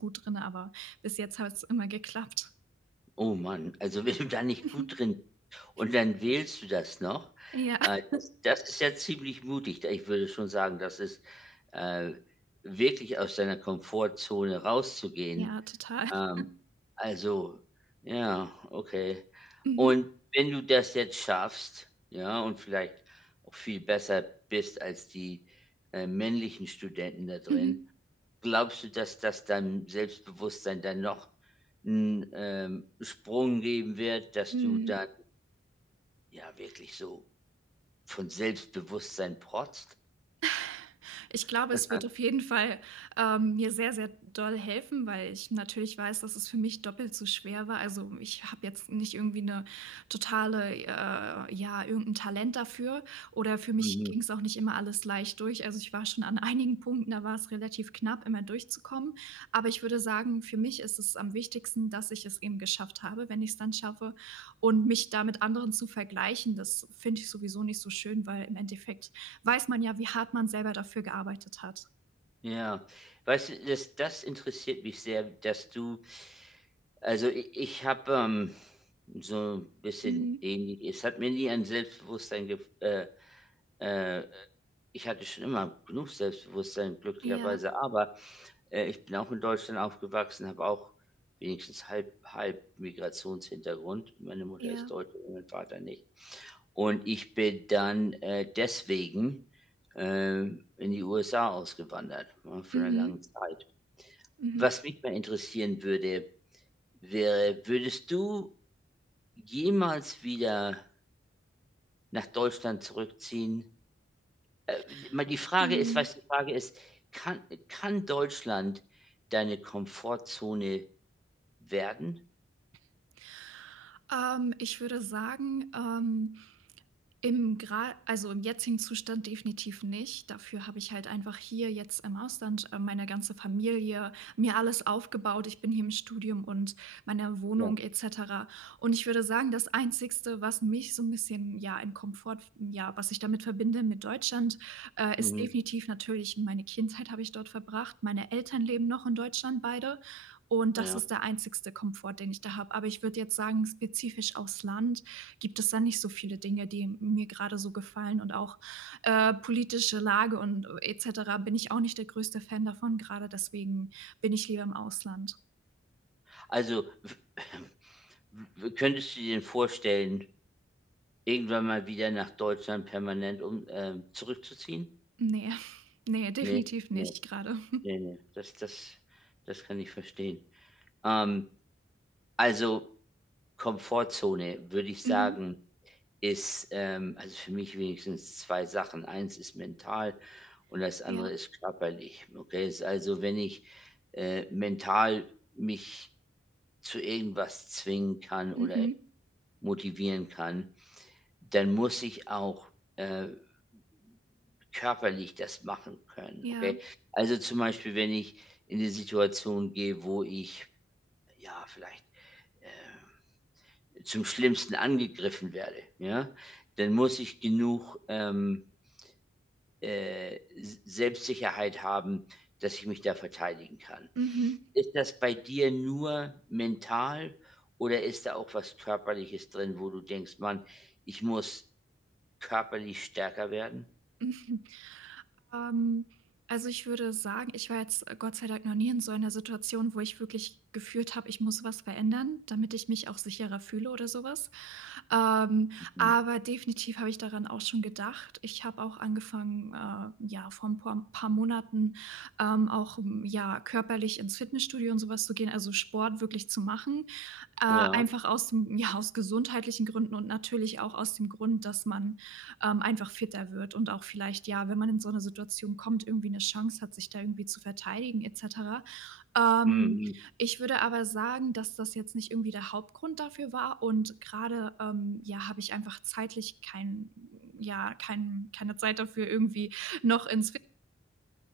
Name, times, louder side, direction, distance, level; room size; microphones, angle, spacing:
voice 1, 0.0-2.5 4.6-4.9 7.5-8.2 15.4-16.5 19.6-19.9 27.5-27.8 34.5-35.0 36.6-36.7 40.4-71.8 80.0-80.4 87.2-87.6 94.6-94.9 102.7-103.2 104.4-104.7 115.6-116.1 123.2-126.5 127.2-165.3 175.2-177.9 185.0-185.4 191.1-191.3 198.6-199.0 206.4-206.8 224.2-224.6 234.2-235.2 235.5-236.1 236.5-280.6, right 6 dB, 90° right, 0.4 m, -32 dB
voice 2, 3.2-5.1 5.5-8.0 8.4-12.2 12.6-15.5 16.1-16.5 17.0-17.6 18.0-20.0 20.3-21.8 22.1-23.2 23.5-25.4 25.9-27.7 28.4-31.2 31.8-35.1 36.3-37.2 38.1-39.8 41.9-42.0 53.8-54.1 72.4-76.5 77.0-78.7 79.1-83.4 83.8-84.5 84.9-90.9 91.4-99.4 99.9-103.5 104.0-104.2 104.6-106.2 107.0-108.5 109.4-110.8 112.1-113.6 114.7-118.7 119.3-120.8 121.7-122.2 137.6-137.7 145.2-145.5 150.8-151.0 166.3-168.0 168.3-170.2 171.3-174.9 176.4-176.6 176.9-177.1 177.8-179.0 179.5-180.4 181.0-181.4 182.4-182.8 183.6-185.5 186.2-195.3 195.5-196.1 196.8-198.9 199.6-200.6 201.0-201.1 201.5-202.7 203.0-203.4 204.7-210.7 211.4-213.1 214.1-218.6 219.8-224.1 224.8-227.5 227.8-231.6 232.4-233.8 246.0-246.1 257.7-258.0 269.7-270.1, right 1 dB, ahead, 0.6 m, -33 dB
14.5 x 5.1 x 7.1 m
head